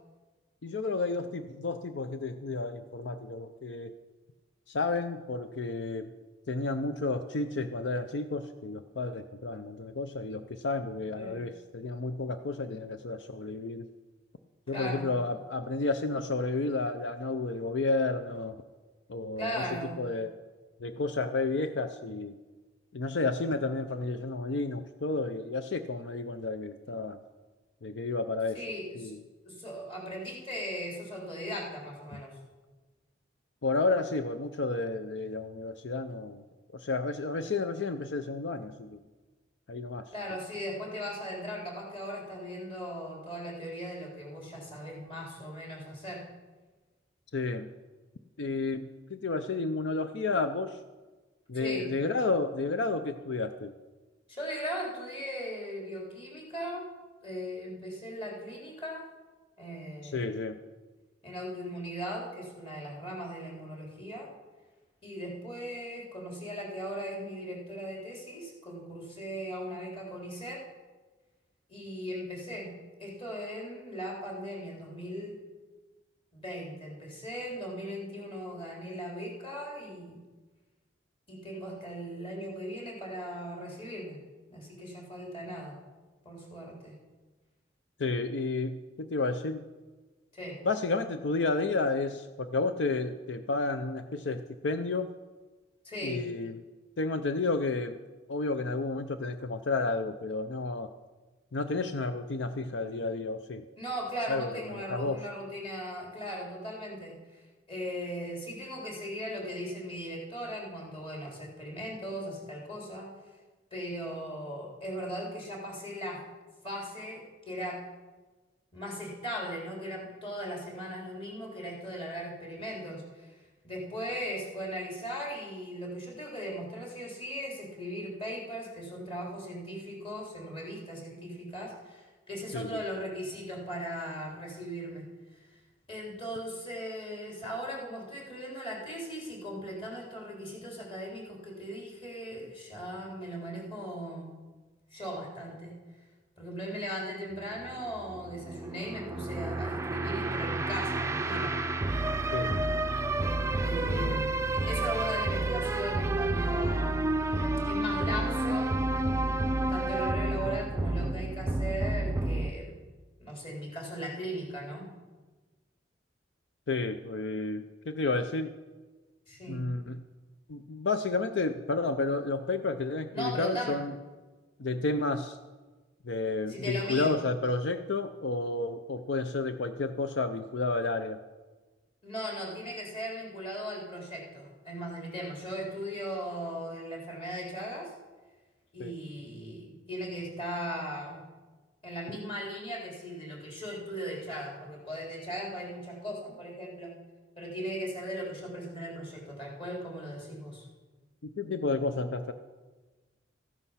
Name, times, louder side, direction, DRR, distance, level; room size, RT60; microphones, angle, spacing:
voice 1, 0.6-3.9 4.7-6.1 6.5-13.8 14.7-18.6 19.1-19.6 20.0-20.3 20.8-22.3 22.9-27.2 27.8-28.6 28.9-29.2 33.6-36.4 36.7-39.0 39.7-40.1 47.3-47.7 48.4-50.8 51.5-53.7 60.0-60.6 88.0-89.6 90.6-95.1 96.0-96.6 97.0-98.0 98.3-100.9 101.5-103.6 104.3-105.2 132.5-132.8 152.3-152.6 153.8-154.3 166.7-168.5 169.5-170.0 170.5-173.9 174.6-175.4 176.0-181.2 188.8-188.9 201.4-202.3, left 3 dB, 80° left, 9 dB, 0.6 m, -31 dB
voice 2, 14.7-15.1 19.4-20.0 28.5-29.1 29.4-32.3 40.1-46.2 51.5-51.9 54.3-56.9 57.2-59.0 59.6-60.3 61.2-64.3 65.0-70.6 71.7-72.7 73.0-75.4 76.3-80.2 81.3-84.2 84.5-85.8 86.2-86.9 90.3-90.6 95.8-96.2 103.8-107.4 107.7-113.1 113.7-116.2 116.6-117.8 118.7-123.3 123.6-135.1 135.3-135.4 135.9-144.4 144.9-145.7 146.4-151.6 153.6-157.1 157.7-158.7 159.7-162.9 163.2-164.9 169.3-169.6 173.1-173.8 176.5-177.1 182.0-187.9 188.7-191.2 191.8-197.0 197.4-200.7, equal, 30° left, -2 dB, 3.7 m, -38 dB
sound 1, 147.3-162.5, right 2 dB, 15° right, 0.4 m, -30 dB
14.5 x 10.0 x 5.7 m, 1.3 s
head